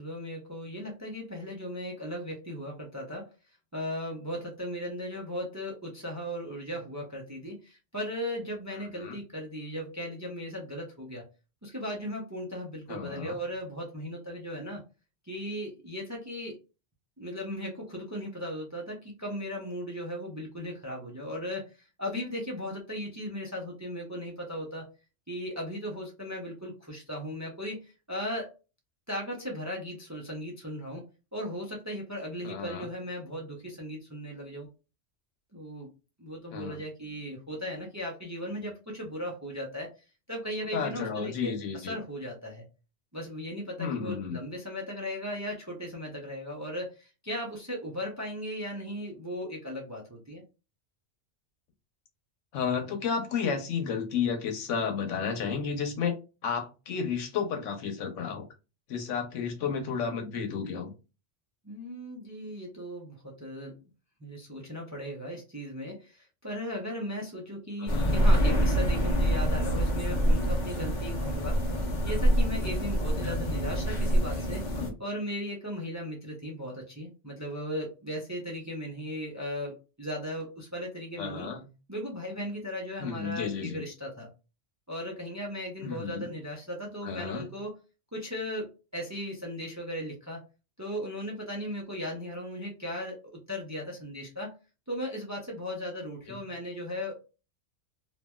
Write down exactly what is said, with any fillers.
तो मेरे को ये लगता है कि पहले जो मैं एक अलग व्यक्ति हुआ करता था। अ, बहुत हद तक मेरे अंदर जो बहुत उत्साह और ऊर्जा हुआ करती थी। पर जब मैंने हुँ, गलती हुँ। कर दी, जब कह लीजिए जब मेरे साथ गलत हो गया, उसके बाद जो मैं पूर्णतः बिल्कुल हाँ, बदल गया हाँ। और बहुत महीनों तक जो है ना कि ये था कि मतलब मेरे को खुद को नहीं पता होता था कि कब मेरा मूड जो है वो बिल्कुल ही खराब हो जाए। और अभी भी देखिए बहुत हद तक ये चीज़ मेरे साथ होती है, मेरे को नहीं पता होता कि अभी तो हो सकता है मैं बिल्कुल खुश सा हूँ, मैं कोई अ, ताकत से भरा गीत सुन संगीत सुन रहा हूँ और हो सकता है यहीं पर अगले ही हाँ, पल जो हाँ। है मैं बहुत दुखी संगीत सुनने लग जाऊँ। तो वो तो बोला हाँ। जाए कि होता है ना कि आपके जीवन में जब कुछ बुरा हो जाता है, तब कहीं न कहीं पे ना उसका उतार-चढ़ाव, देखिए जी, जी, जी। असर हो जाता है। बस ये नहीं पता हुँ, कि वो हुँ, हुँ। लंबे समय तक रहेगा या छोटे समय तक रहेगा और क्या आप उससे उभर पाएँगे या नहीं, वो एक अलग बात होती है। हाँ, तो क्या आप कोई ऐसी गलती या किस्सा बताना चाहेंगे जिसमें आपके रिश्तों पर काफ़ी असर पड़ा हो? जिससे आपके रिश्तों में थोड़ा मतभेद हो गया हो? हुँ, जी, ये तो बहुत मुझे सोचना पड़ेगा इस चीज़ में। पर अगर मैं सोचूँ कि कि हाँ, एक किस्सा देखिए मुझे याद आ रहा है और इसमें मैं पूर्णतः अपनी गलती कहूँगा। ये था कि मैं एक दिन बहुत ही ज़्यादा निराश था किसी बात से और मेरी एक महिला मित्र थी बहुत अच्छी, मतलब वैसे तरीके में नहीं, अ, ज़्यादा उस वाले तरीके हाँ, में नहीं, हाँ। बिल्कुल भाई-बहन की तरह जो है हुँ, हुँ। हमारा जी, जी, एक जी। रिश्ता था। और कहेंगे अब मैं एक दिन हुँ, बहुत हुँ, ज़्यादा हुँ। निराश सा था, तो हाँ, मैंने हाँ। उनको कुछ ऐसे ही संदेश वगैरह लिखा, तो उन्होंने पता नहीं, मेरे को याद नहीं आ रहा उन्होंने क्या उत्तर दिया था संदेश का, तो मैं इस बात से बहुत ज़्यादा रूठ गया और मैंने जो है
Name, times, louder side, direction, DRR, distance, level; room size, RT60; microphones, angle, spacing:
voice 1, 0.0-3.3 3.7-11.2 11.6-14.8 15.2-16.6 17.2-24.9 25.3-28.5 29.1-34.7 35.5-35.9 36.2-39.9 40.3-42.7 43.1-50.4 61.6-63.8 64.2-71.6 72.0-74.7 75.0-81.5 81.9-84.3 84.9-87.7 88.1-90.4 90.8-94.5 94.9-97.3, equal, 25° right, 0 dB, 0.4 m, -37 dB
voice 2, 12.9-13.4 32.4-32.9 36.5-36.8 40.7-41.9 43.8-44.4 52.5-56.1 56.4-58.5 58.9-60.9 67.8-68.2 73.2-73.3 74.8-75.0 81.2-81.7 83.0-83.8 85.8-86.3 87.0-87.5 96.3-96.4, left 6 dB, 85° left, 4 dB, 1.1 m, -32 dB
sound 1, 67.9-74.9, equal, 45° left, 0.8 m, -26 dB
3.1 x 2.4 x 2.2 m, 0.30 s
omnidirectional pair, 1.2 m